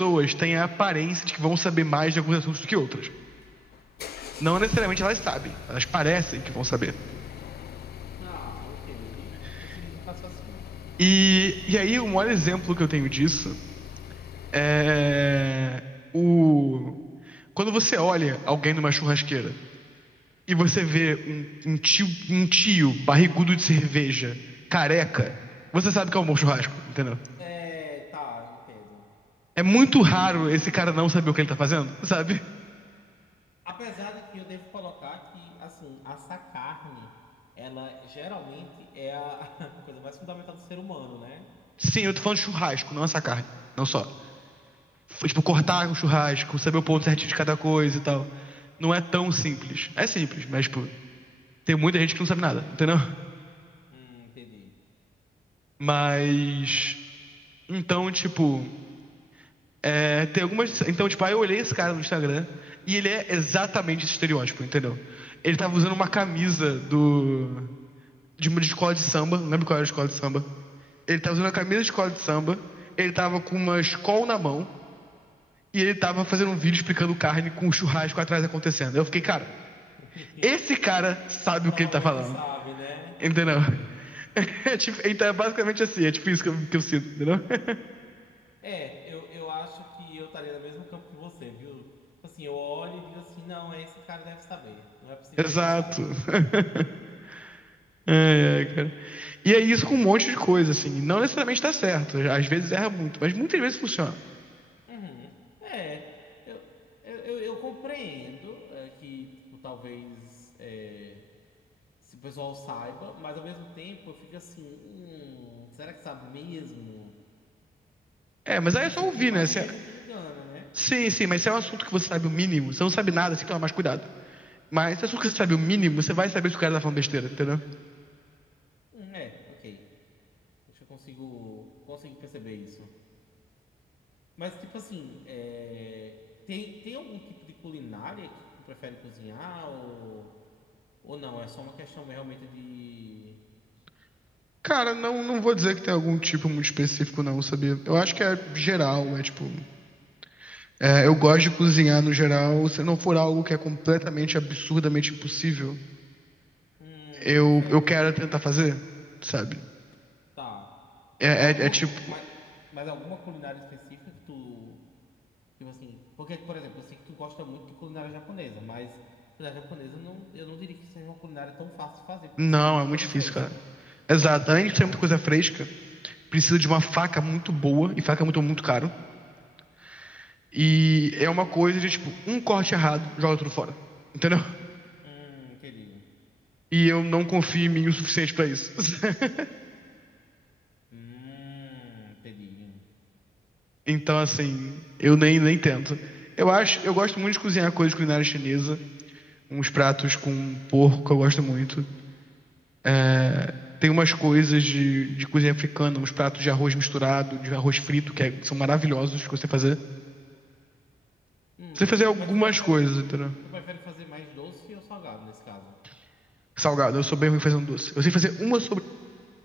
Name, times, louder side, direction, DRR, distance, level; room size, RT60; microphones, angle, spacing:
voice 1, 0.0-3.1 4.4-6.9 9.5-9.8 11.0-13.6 14.5-15.8 16.1-17.0 17.3-19.6 20.5-24.4 24.7-25.3 25.7-27.2 29.6-32.4 41.8-43.4 43.8-44.1 45.1-50.9 51.7-53.1 55.8-57.0 57.7-58.7 59.8-67.7 68.4-70.4 71.1-72.6 73.0-74.7 75.7-79.5 80.1-82.4 83.2-83.8 84.1-87.8 95.4-96.9 97.3-97.6 98.1-104.2 118.5-119.6 120.8-124.0 124.7-127.6 144.6-149.7 150.4-155.8 157.1-158.8 159.2-159.7 161.2-161.9 172.4-173.5 174.1-175.7 176.0-178.9 179.8-180.3 180.5-183.7 184.1-184.5 186.7-189.5 193.9-196.1 196.4-198.8 199.5-201.9 202.8-203.5 203.8-209.8 211.7-213.4 216.6-218.8, right 1 dB, 10° right, 12 dB, 0.8 m, -24 dB
sound 1, 3.1-15.6, left 9 dB, 85° left, 0.7 m, -41 dB
voice 2, 8.2-10.8 27.4-29.1 31.6-32.0 33.6-37.1 37.6-41.5 46.8-47.4 53.9-54.7 65.7-67.2 80.0-80.5 81.7-83.9 88.6-91.9 92.2-96.1 104.9-106.1 106.5-106.7 107.0-111.2 112.1-117.1 118.8-120.7 128.9-129.8 130.7-132.9 134.4-136.2 136.5-140.3 141.0-143.4 156.8-158.1 160.4-160.7 161.4-162.3 162.7-164.8 165.6-169.0 169.4-173.6 174.5-175.4 185.0-186.0 190.9-192.8 211.6-212.8 213.4-215.8, left 5 dB, 65° left, 7 dB, 1.3 m, -41 dB
23.5 x 17.5 x 8.8 m, 2.3 s
wide cardioid pair, 110°, 16 cm